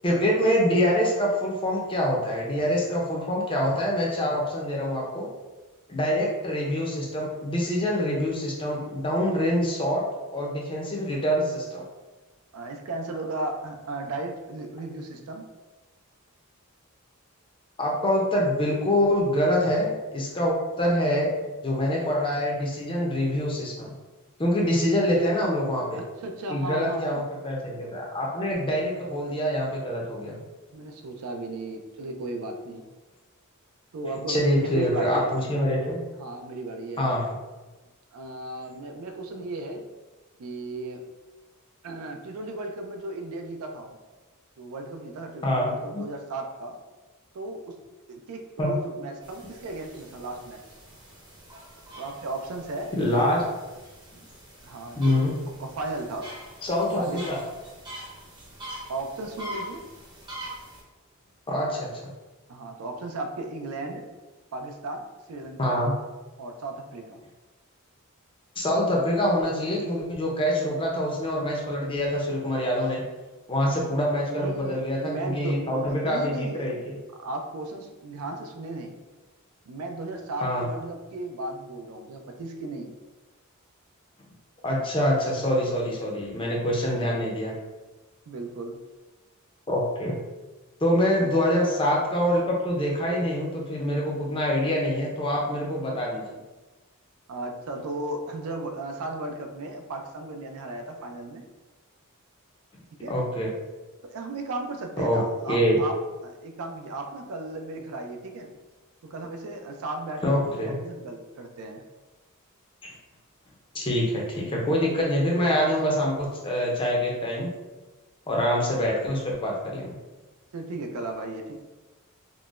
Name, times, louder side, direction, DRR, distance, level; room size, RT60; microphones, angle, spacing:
voice 1, 0.0-5.3 5.9-10.0 10.3-11.8 17.8-21.3 21.6-23.9 24.4-26.0 26.5-30.4 34.3-36.0 37.0-37.3 45.4-46.0 48.6-48.7 53.0-53.4 55.0-55.3 56.6-57.4 61.5-62.1 65.6-65.9 68.6-73.0 73.5-77.0 80.4-80.6 84.6-87.5 89.7-90.2 90.8-96.4 103.1-103.5 105.0-105.2 105.5-105.8 110.2-110.8 112.8-112.9 113.7-117.5 118.3-120.0, equal, 25° left, -2 dB, 0.5 m, -25 dB
voice 2, 12.5-15.5 21.4-21.5 24.8-25.2 25.9-27.2 28.6-28.8 30.7-32.8 33.9-35.3 36.2-37.1 38.1-39.8 40.4-41.0 41.8-44.0 44.6-46.8 47.3-47.7 48.1-50.6 52.0-53.5 54.6-56.3 57.0-57.3 58.9-59.8 62.5-64.1 64.5-65.9 66.4-67.2 74.3-76.7 77.2-79.0 79.7-82.9 88.3-88.8 91.2-91.4 97.3-101.4 103.0-103.1 104.0-106.0 106.2-108.5 109.0-111.8 120.5-121.6, right 2 dB, 70° right, 4 dB, 0.4 m, -35 dB
sound 1, 49.2-60.8, right 1 dB, 20° right, 0.7 m, -44 dB
3.8 x 2.0 x 2.4 m, 1.2 s
head